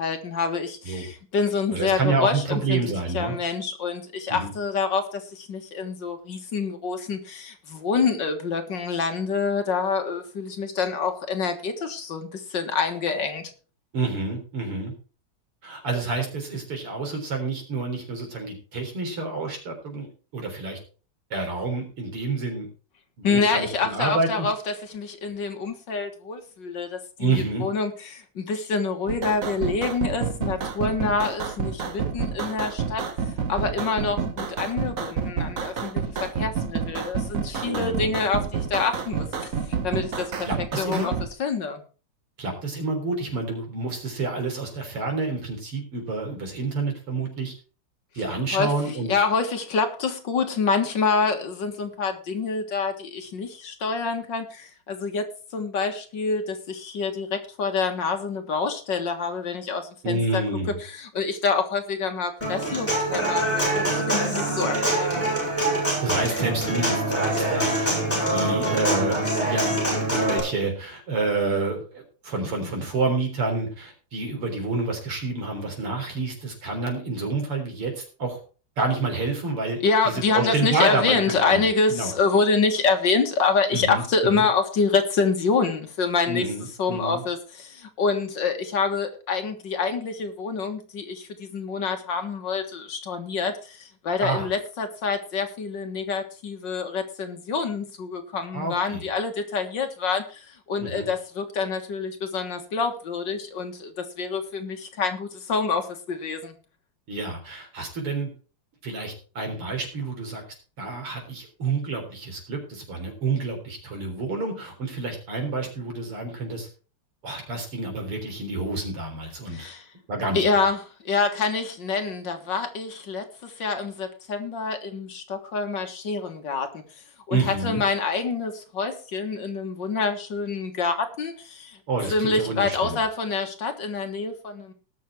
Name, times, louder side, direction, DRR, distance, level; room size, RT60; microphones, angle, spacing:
voice 1, 0.0-2.8 3.1-13.5 23.2-33.0 33.5-41.1 41.4-41.8 48.5-48.7 49.1-60.4 60.8-65.2 79.8-86.5 86.8-106.5 119.5-119.9 120.3-126.8 127.3-131.8 132.1-134.7, left 4 dB, 55° left, 6 dB, 2.1 m, -26 dB
voice 2, 1.7-3.4 4.3-4.5 13.9-14.9 15.6-20.1 20.3-20.8 21.3-22.7 23.2-24.5 27.2-27.7 37.6-38.2 40.4-41.1 42.4-47.5 48.1-49.2 60.0-60.8 66.0-68.0 68.3-69.8 70.1-78.4 78.8-79.8 80.0-81.6 81.9-82.1 83.7-84.4 86.3-87.2 94.2-94.5 98.5-99.0 100.8-101.1 107.1-108.3 108.8-110.4 110.8-116.7 117.2-119.7 120.1-120.4 127.3-127.8 131.9-133.0, right 3 dB, 90° right, 3 dB, 4.7 m, -28 dB
sound 1, 29.1-41.3, right 6 dB, 45° right, 1.4 m, -29 dB
Human voice / Acoustic guitar, 62.4-70.4, right 1 dB, 5° left, 7.4 m, -24 dB
19.0 x 6.7 x 4.6 m, 0.36 s
omnidirectional pair, 2.4 m